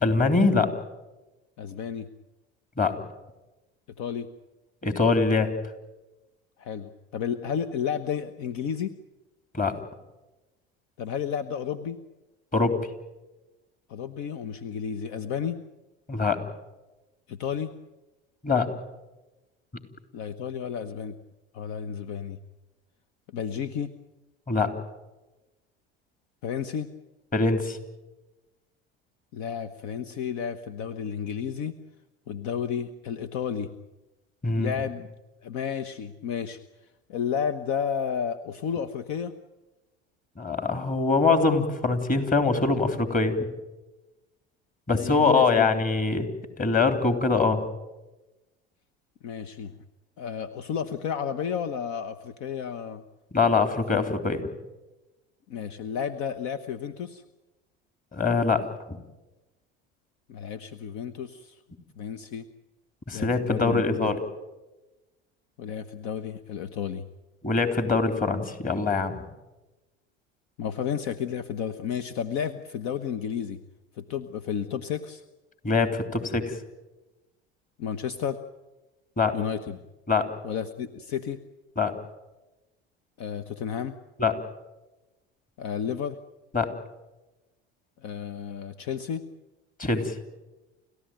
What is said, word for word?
ألماني لا. اسباني؟ لا. ايطالي؟ إيطالي لعب. حلو. طب ال- هل اللاعب ده انجليزي؟ لا. طب هل اللاعب ده اوروبي؟ أوروبي. اوروبي ومش انجليزي. اسباني؟ لا. ايطالي؟ لا. لا ايطالي ولا اسباني ولا اسباني. بلجيكي؟ لا. فرنسي؟ فرنسي. لاعب فرنسي لاعب في الدوري الانجليزي والدوري الايطالي. مم. لاعب ماشي ماشي. اللاعب ده اصوله افريقيه؟ آه، هو معظم الفرنسيين فاهم أصولهم أفريقية، بس هو هيجي اه اسم. يعني العرق وكده اه. ماشي. آه، اصول افريقيه عربيه ولا افريقيه؟ لا لا، أفريقية أفريقية. ماشي. اللاعب ده لعب في يوفنتوس؟ آه لا. ما لعبش في يوفنتوس. فرنسي. بس لعب في لعب في الدوري الدوري الانجليزي الإيطالي ولعب في الدوري الايطالي. ولعب في الدوري الفرنسي، يلا يا عم. ما هو فرنسي اكيد لعب في الدوري. ماشي. طب لعب في الدوري الانجليزي في التوب في التوب ستة؟ لعب في التوب ستة. مانشستر لا. يونايتد لا. ولا سي- سيتي؟ لا. آه، توتنهام؟ لا. آه، ليفر؟ لا. آه، تشيلسي؟ تشيلسي.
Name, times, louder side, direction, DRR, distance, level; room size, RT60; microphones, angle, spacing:
voice 1, 0.0-0.7 2.8-2.9 4.8-5.5 9.5-9.8 12.5-12.7 16.1-16.4 18.4-18.7 24.5-24.7 27.3-27.8 34.4-34.8 40.4-43.4 44.9-46.3 46.6-47.7 53.3-54.4 58.1-59.0 63.1-64.2 67.4-69.2 75.6-76.6 79.2-79.4 80.1-80.3 81.8-81.9 84.2-84.3 86.5-86.7 89.8-90.2, left 4 dB, 25° left, 7 dB, 3.5 m, -23 dB
voice 2, 1.6-2.1 4.0-4.3 6.6-8.9 11.0-12.0 13.9-15.6 17.3-17.7 20.1-21.2 21.5-22.4 23.3-23.9 26.4-26.9 29.3-31.7 32.3-33.7 34.6-35.1 35.4-36.6 37.1-39.4 44.9-45.7 49.2-49.8 50.2-53.0 55.5-57.2 60.3-61.6 62.0-62.5 63.1-64.1 65.6-67.1 70.6-73.6 73.9-75.2 77.8-78.4 79.3-79.8 80.4-81.4 83.2-84.0 85.6-86.2 88.0-89.2, left 7 dB, 55° left, 11 dB, 1.2 m, -32 dB
29.5 x 14.5 x 9.1 m, 1.1 s
hypercardioid pair, 75°, 33 cm